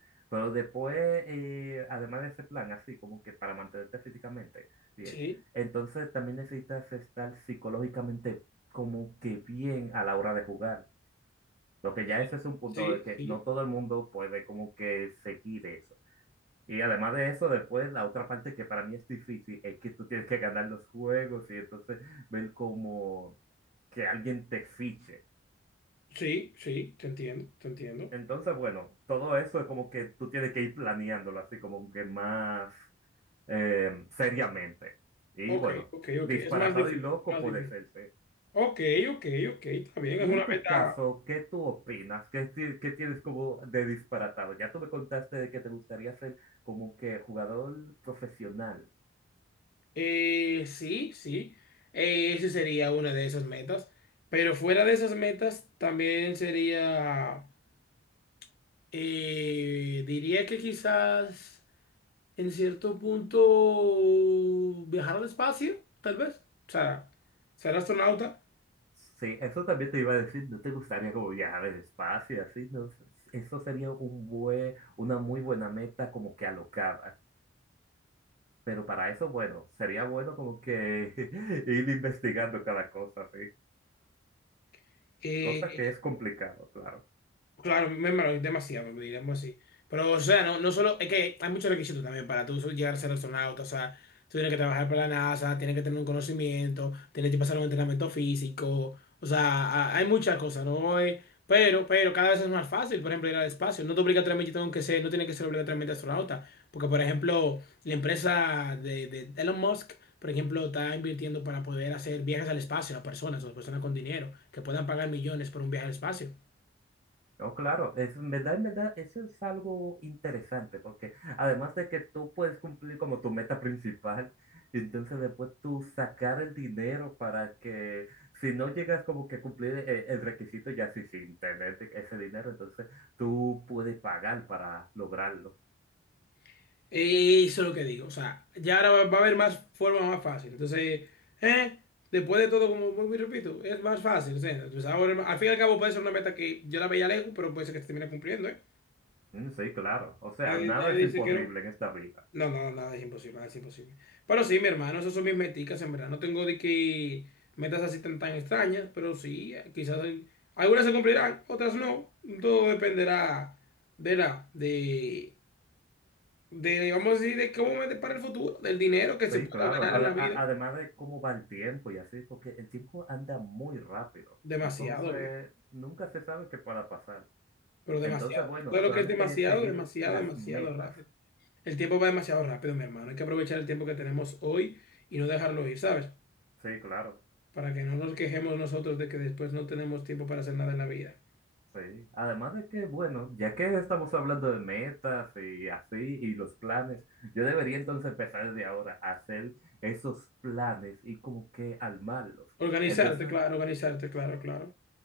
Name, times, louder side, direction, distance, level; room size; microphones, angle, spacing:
voice 1, 0.3-4.6 5.0-5.1 5.5-8.4 8.7-10.8 11.8-15.8 16.7-23.3 23.9-25.2 28.1-32.9 33.5-34.9 35.4-35.8 36.2-38.1 40.2-46.3 46.7-48.8 69.2-72.9 73.3-77.1 78.7-83.5 85.4-87.0 117.4-135.5 149.3-152.1 169.3-174.2 174.6-177.2 178.0-179.8 180.0-181.0 186.6-187.2 191.7-199.6 199.8-202.4 202.9-203.3, right 3 dB, 40° right, 1.1 m, -34 dB
voice 2, 5.1-5.4 12.8-13.4 26.1-28.1 35.5-35.8 36.1-36.9 37.3-37.7 38.5-41.0 50.0-51.5 51.9-53.9 54.3-57.4 58.9-61.5 62.4-66.4 66.7-67.0 67.6-68.4 85.2-85.8 87.6-89.5 89.9-94.0 94.3-101.2 101.5-106.5 106.7-109.9 110.2-116.3 136.9-141.1 141.4-141.8 142.1-148.6 150.5-151.5 152.3-153.9 154.3-157.3 157.6-160.3 160.6-163.5 164.0-165.3 166.5-170.4 174.4-175.3 177.9-180.9 181.7-184.8 185.1-186.1 187.6-191.1 202.6-204.7, left 4 dB, 55° left, 0.7 m, -29 dB
4.0 x 3.0 x 2.4 m
head